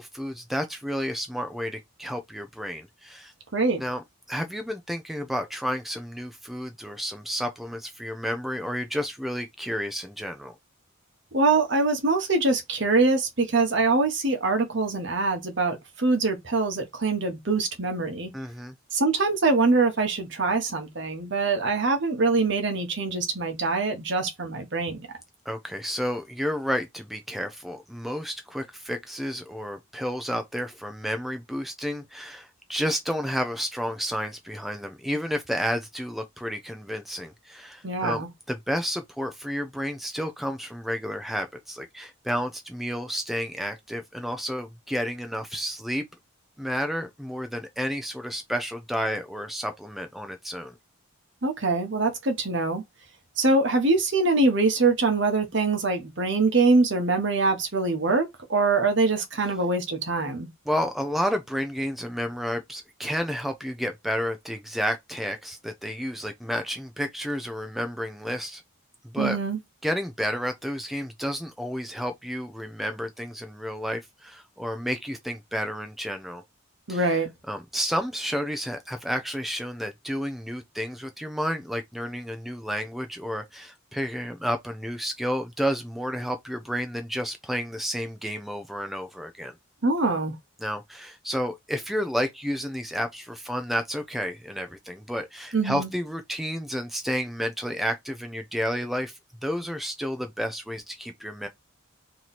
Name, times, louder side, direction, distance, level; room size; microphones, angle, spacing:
voice 1, 0.0-3.3 3.8-10.5 18.3-18.7 25.5-46.0 46.6-50.7 60.7-68.6 69.1-69.4 69.8-76.4 76.9-89.5 90.6-101.5, equal, ahead, 0.4 m, -31 dB
voice 2, 11.3-18.3 18.9-25.0 37.8-38.3 51.4-52.8 53.4-60.5 69.2-69.6 76.9-77.3 89.8-90.3 95.5-95.9, right 3 dB, 55° right, 1.1 m, -24 dB
3.1 x 2.9 x 4.0 m
head